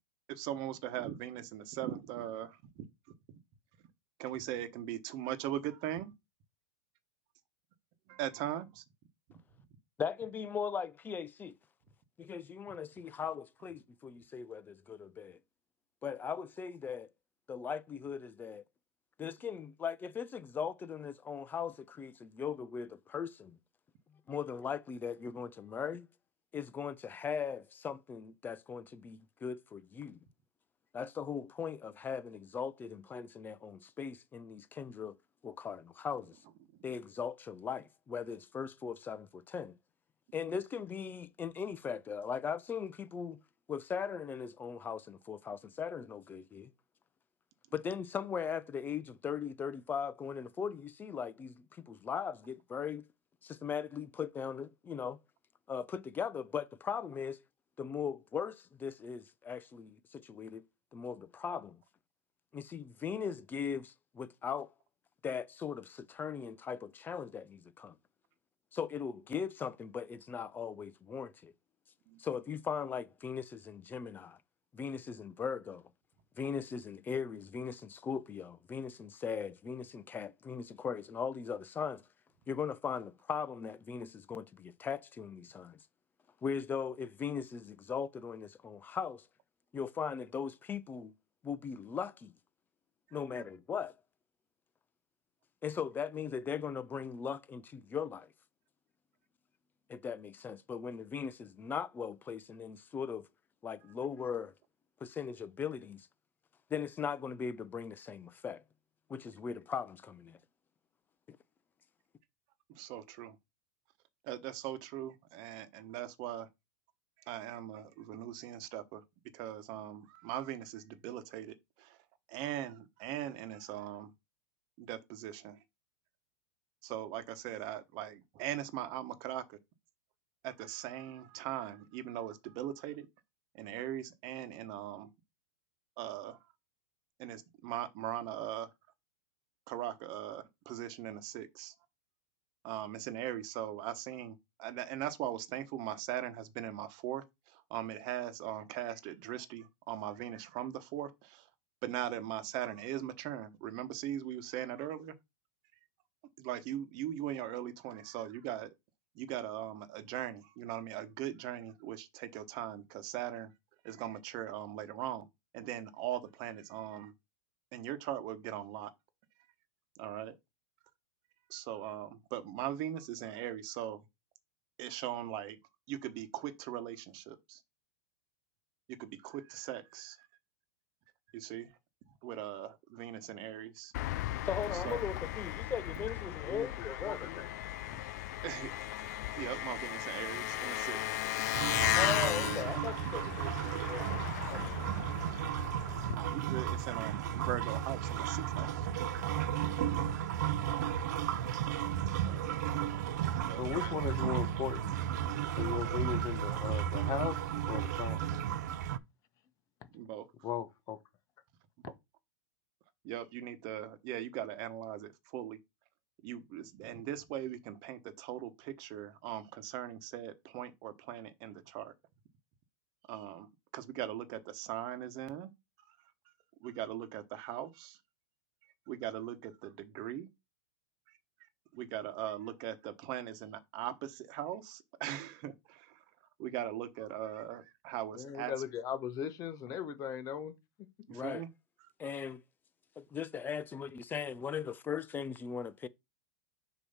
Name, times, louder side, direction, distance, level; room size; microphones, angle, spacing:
voice 1, 0.3-2.8 4.2-6.1 8.1-8.8 36.7-36.9 72.1-72.2 93.3-93.5 112.8-113.4 114.2-116.5 117.3-119.0 119.3-122.0 122.3-124.1 124.8-125.6 126.8-129.6 130.4-133.1 133.5-135.1 136.0-136.4 137.2-138.7 139.7-141.7 142.6-151.5 151.8-155.1 156.4-158.7 159.1-163.5 163.8-165.2 165.5-167.1 167.7-168.9 170.0-170.3 171.5-174.0 174.8-175.6 175.9-177.6 179.0-180.3 181.3-181.7 182.2-183.9 184.8-185.0 188.4-188.7 189.0-189.1 189.4-191.2 196.1-200.1 201.5-201.6 202.2-202.4 203.5-203.6 209.9-210.3 213.0-215.6 216.2-221.9 223.1-223.5 223.7-225.5 226.6-228.0 228.9-230.3 231.7-236.0 236.4-238.5 241.1-241.5, right 12 dB, 50° right, 1.2 m, -40 dB
voice 2, 10.0-11.5 12.2-15.4 16.0-17.1 17.5-18.6 19.2-23.6 24.3-26.1 26.5-30.2 30.9-35.2 35.4-36.4 36.8-39.8 40.3-43.4 43.7-46.7 47.7-53.0 53.4-55.2 55.7-57.4 57.8-60.6 60.9-61.8 62.5-64.7 65.2-67.9 68.7-71.5 72.2-74.4 74.7-75.8 76.4-82.1 82.5-85.8 86.4-89.3 89.7-91.1 91.4-92.3 93.1-93.9 95.6-98.3 99.9-103.3 103.6-104.5 105.0-106.1 106.7-108.6 109.1-110.4 111.3-111.4 184.4-187.3 192.0-194.8 241.1-241.4 242.0-242.4 243.0-245.9, left 7 dB, 20° left, 0.6 m, -39 dB
Engine, 183.9-196.2, left 16 dB, 65° left, 0.4 m, -36 dB
voice 3, 186.3-187.4 203.5-204.9 205.5-208.2 210.4-211.0 238.1-240.5, left 9 dB, 35° left, 1.1 m, -38 dB
sound 1, 191.5-209.0, right 10 dB, 70° right, 0.6 m, -34 dB
6.6 x 3.1 x 5.7 m
hypercardioid pair, 115°, 10 cm